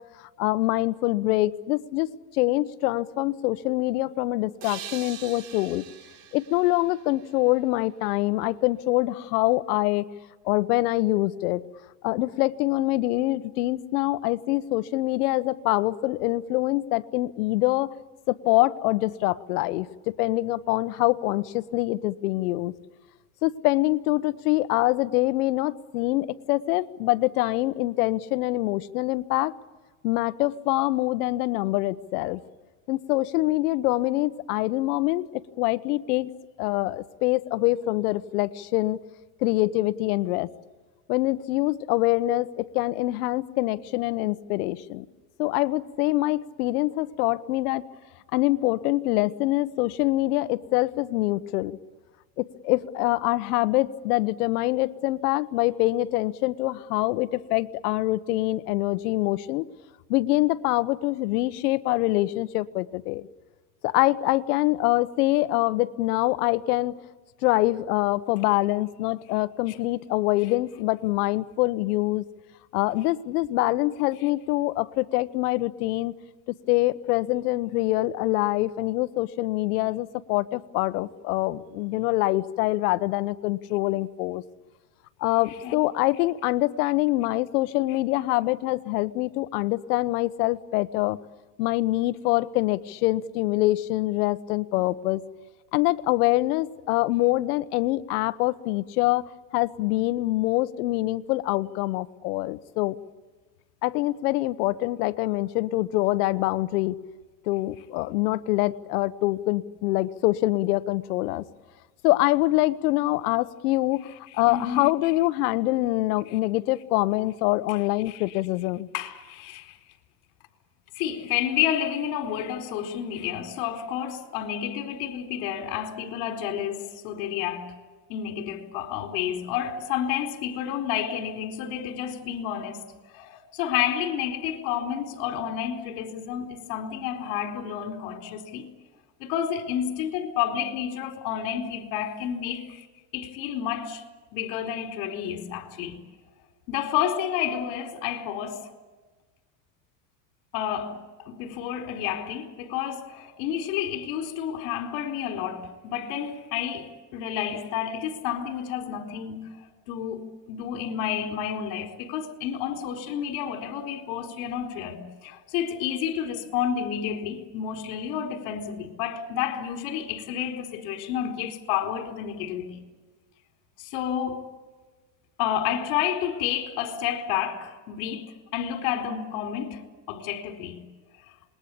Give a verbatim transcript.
uh, mindful breaks. This just change transformed social media from a distraction into a tool. It no longer controlled my time, I controlled how I or when I used it. Uh, reflecting on my daily routines now, I see social media as a powerful influence that can either support or disrupt life, depending upon how consciously it is being used. So, spending two to three hours a day may not seem excessive, but the time, intention, and emotional impact matter far more than the number itself. When social media dominates idle moment, it quietly takes uh, space away from the reflection, creativity, and rest. When it's used awareness, it can enhance connection and inspiration. So I would say my experience has taught me that an important lesson is social media itself is neutral. It's if uh, our habits that determine its impact. By paying attention to how it affects our routine, energy, emotion, we gain the power to reshape our relationship with the day. So I, I can uh, say uh, that now I can strive uh, for balance, not uh, complete avoidance, but mindful use. Uh, this this balance helped me to uh, protect my routine, to stay present and real, alive, and use social media as a supportive part of uh, you know lifestyle rather than a controlling force. Uh, so I think understanding my social media habit has helped me to understand myself better, my need for connection, stimulation, rest, and purpose. And that awareness, uh, more than any app or feature, has been most meaningful outcome of all. So I think it's very important, like I mentioned, to draw that boundary, to uh, not let uh, to con- like social media control us. So I would like to now ask you, uh, how do you handle no- negative comments or online criticism? See, when we are living in a world of social media, so of course, a negativity will be there as people are jealous, so they react in negative co- uh, ways, or sometimes people don't like anything, so they're just being honest. So, handling negative comments or online criticism is something I've had to learn consciously because the instant and public nature of online feedback can make it feel much bigger than it really is, actually. The first thing I do is I pause uh, before reacting because initially it used to hamper me a lot, but then I realized that it is something which has nothing to do in my my own life because in on social media whatever we post we are not real, so it's easy to respond immediately emotionally or defensively, but that usually accelerates the situation or gives power to the negativity. So uh, I try to take a step back, breathe, and look at the comment objectively.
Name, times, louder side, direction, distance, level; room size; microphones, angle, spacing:
voice 1, 0.4-5.8 6.3-10.1 10.4-11.6 12.0-17.9 18.3-22.7 23.4-29.5 30.0-32.4 32.9-36.3 36.6-39.0 39.4-40.5 41.1-45.0 45.4-47.8 48.3-51.8 52.4-59.6 60.1-63.2 63.8-67.0 67.4-72.2 72.7-76.1 76.5-84.4 85.2-91.2 91.6-95.2 95.7-99.2 99.5-102.9 103.8-107.0 107.5-111.4 112.0-114.0 114.4-118.9, left 18 dB, 75° left, 1.2 m, -25 dB
sound 1, 4.6-8.1, right 10 dB, 85° right, 3.8 m, -43 dB
voice 2, 114.5-114.8 117.7-117.8 118.1-118.2 118.9-119.8 120.9-127.7 128.1-132.8 133.1-138.6 139.2-142.8 143.1-144.0 144.3-146.0 146.7-148.6 150.5-159.6 159.9-172.8 173.8-174.5 175.4-179.8 180.1-180.9, left 10 dB, 60° left, 4.3 m, -30 dB
27.5 x 21.5 x 8.5 m
supercardioid pair, 150°, 46 cm